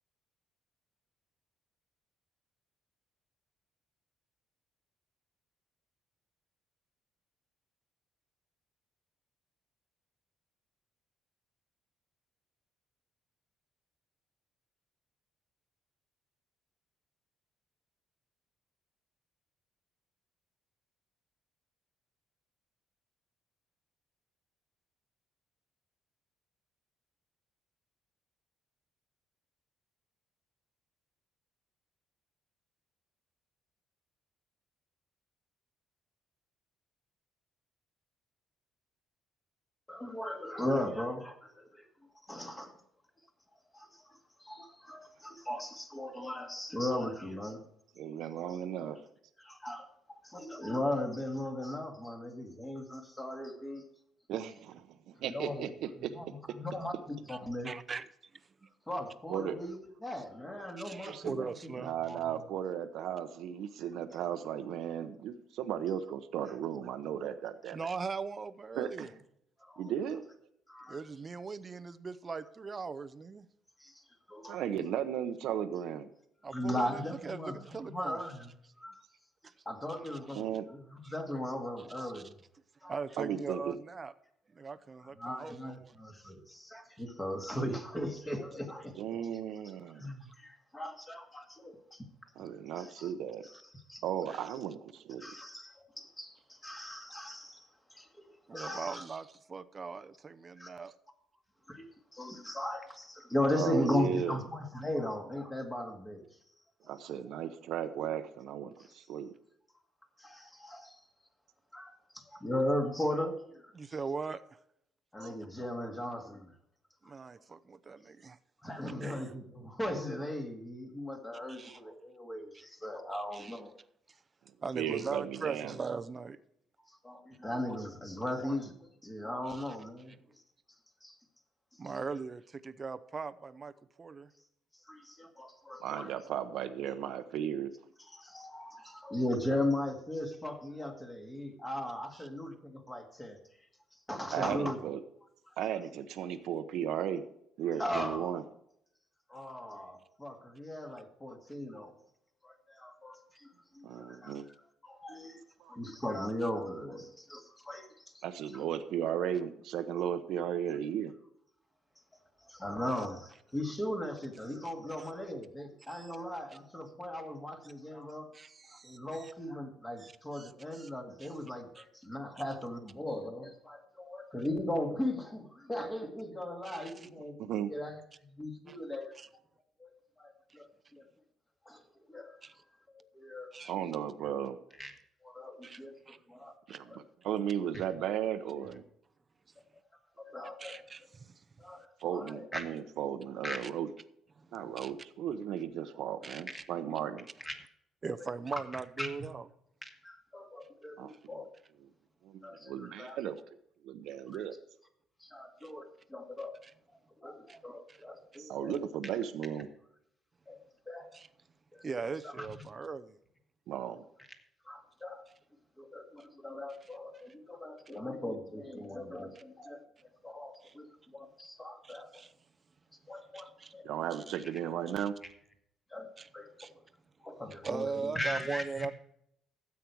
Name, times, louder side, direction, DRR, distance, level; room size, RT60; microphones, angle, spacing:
voice 1, 39.9-41.9 42.2-42.7 43.7-47.6 49.4-53.8 55.3-55.6 56.1-57.7 58.9-61.3 62.0-62.2 69.6-69.9 70.7-71.0 73.8-74.0 74.3-74.6 76.5-78.5 78.8-79.0 79.7-82.4 82.8-83.0 85.2-89.2 90.0-92.1 92.4-92.5 92.7-93.1 93.4-94.4 95.2-99.0 100.6-100.7 101.7-101.9 102.1-106.2 110.2-111.0 111.7-113.7 115.1-116.5 117.0-117.1 118.6-123.7 126.8-130.2 131.0-131.2 134.7-136.1 138.0-143.4 143.9-144.8 145.5-145.6 147.8-148.4 149.3-151.9 152.4-155.4 155.7-158.2 162.4-168.3 168.7-179.1 179.8-179.9 180.2-181.1 181.7-181.8 182.1-182.4 182.9-183.5 184.8-184.9 185.2-185.9 186.3-186.5 186.9-187.0 187.7-187.8 190.2-190.8 191.6-192.6 193.4-193.6 194.6-194.8 197.4-197.5 198.2-198.6 199.0-199.3 199.8-201.5 202.4-203.2 204.3-204.4 205.2-206.6 207.2-208.8 210.5-210.6 210.9-211.1 211.7-211.8 212.2-212.5 214.7-215.2 215.8-219.8 220.2-222.2 223.1-223.8 225.9-226.1 226.3-226.7 227.2-228.9, left 1 dB, 15° left, 4 dB, 2.0 m, -38 dB
voice 2, 48.0-49.0 54.3-56.2 59.3-59.6 61.0-61.5 61.8-67.8 68.8-69.1 69.8-70.3 74.5-76.1 80.3-80.7 83.2-83.8 89.0-90.1 92.4-93.4 94.0-95.3 103.5-104.4 106.9-109.3 115.2-115.3 124.7-125.8 135.8-137.7 144.3-145.0 145.6-147.2 147.6-148.4 153.8-154.5 155.6-155.7 158.2-161.1 177.4-177.7 183.7-184.6 186.7-188.8 192.0-193.9 194.5-197.3 201.0-201.1 202.2-203.4 203.8-204.5 208.4-209.7 213.7-214.0 223.8-225.2, right 9 dB, 75° right, 9 dB, 0.8 m, -35 dB
voice 3, 57.6-58.1 58.6-58.7 60.8-61.9 67.7-69.1 70.9-73.5 76.4-78.2 79.4-79.5 80.3-80.4 81.0-81.1 82.0-82.2 82.8-84.1 84.5-85.9 94.3-94.5 98.5-100.9 113.7-114.4 117.0-118.4 118.8-119.2 121.5-121.8 123.1-123.6 124.6-126.4 129.5-129.6 131.8-133.7 134.0-134.3 138.8-138.9 164.6-165.1 165.9-166.1 168.3-169.3 170.0-170.9 171.8-171.9 176.6-176.9 178.7-178.8 179.2-179.3 180.5-180.6 182.4-182.5 183.5-183.7 185.6-185.8 186.1-186.2 186.7-186.8 190.6-191.4 194.4-194.9 196.2-196.6 198.0-199.5 201.1-201.2 205.6-205.7 207.5-207.6 207.9-208.0 211.1-211.3 211.8-213.1 220.6-220.7 221.8-222.3 223.3-223.7 224.1-224.4 224.9-225.0 226.2-226.3 226.6-226.7 227.6-228.9, right 4 dB, 25° right, 13 dB, 0.7 m, -40 dB
13.0 x 8.5 x 4.6 m, 0.74 s
cardioid pair, 135°, 0 cm